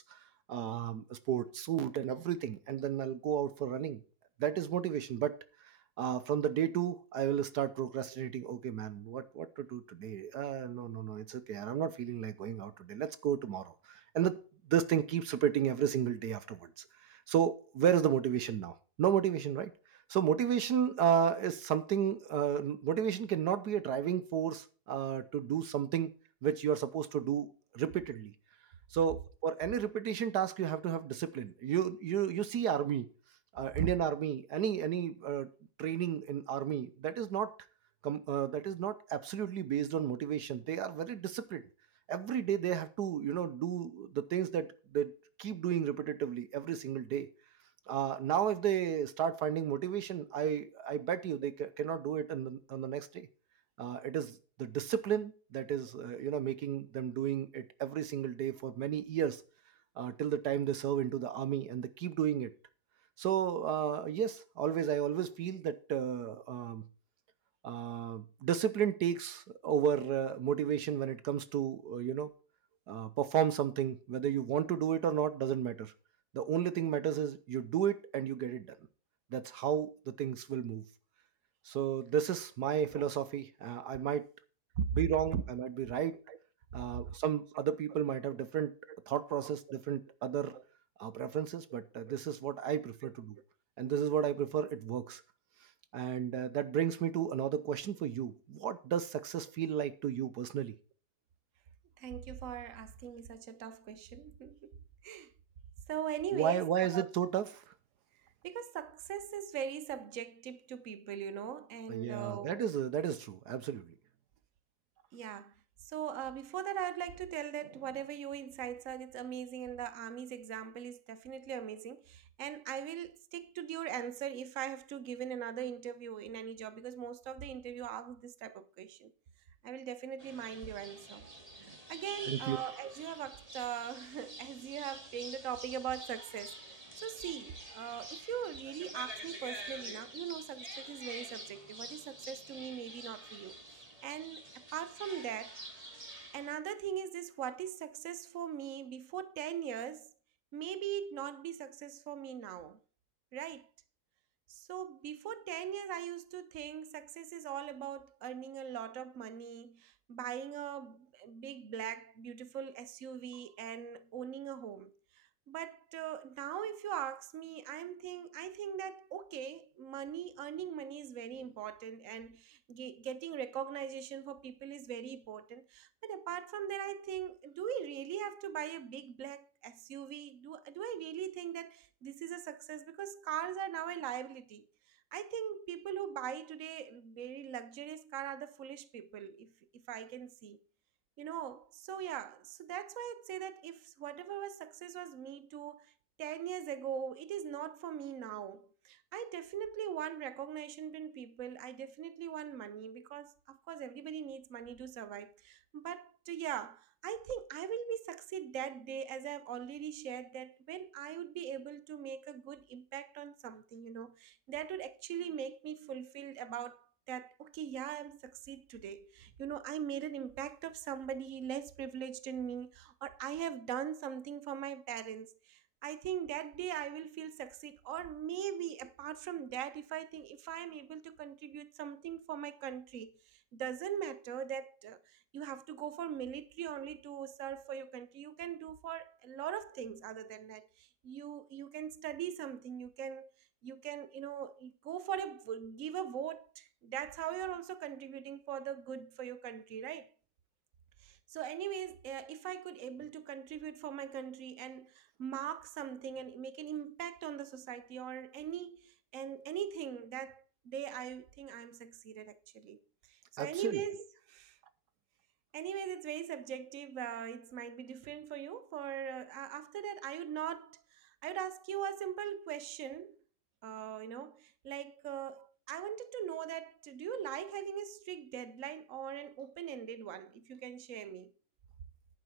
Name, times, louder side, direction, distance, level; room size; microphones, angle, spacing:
voice 1, 0.5-4.0 4.4-5.4 6.0-14.4 14.7-19.7 20.1-26.1 26.4-27.5 27.7-28.3 28.9-33.1 33.5-35.5 35.8-37.5 38.0-41.6 42.1-45.1 45.4-47.3 47.9-53.3 53.8-59.4 60.0-62.5 63.2-66.8 67.6-72.3 72.9-75.9 76.3-78.8 79.3-80.8 81.7-84.3 85.0-86.2 86.7-88.8 89.1-90.5 91.0-93.3 93.8-95.2 95.9-100.7 106.3-107.6 111.9-113.9 132.3-132.6 263.4-263.8, right 9 dB, 80° right, 1.4 m, -33 dB
voice 2, 102.0-104.8 105.0-105.3 105.9-107.1 108.4-112.6 115.1-115.5 115.8-129.1 129.6-131.3 131.6-145.6 146.3-150.1 150.5-152.8 153.3-153.7 154.5-184.7 185.1-190.6 191.2-195.9 196.2-243.3 243.6-250.1 251.0-262.8 263.1-264.6 265.5-273.2 273.6-281.3, right 9 dB, 60° right, 1.1 m, -41 dB
sound 1, 130.2-146.5, right 1 dB, 20° right, 2.5 m, -48 dB
10.5 x 9.5 x 4.5 m
omnidirectional pair, 1.7 m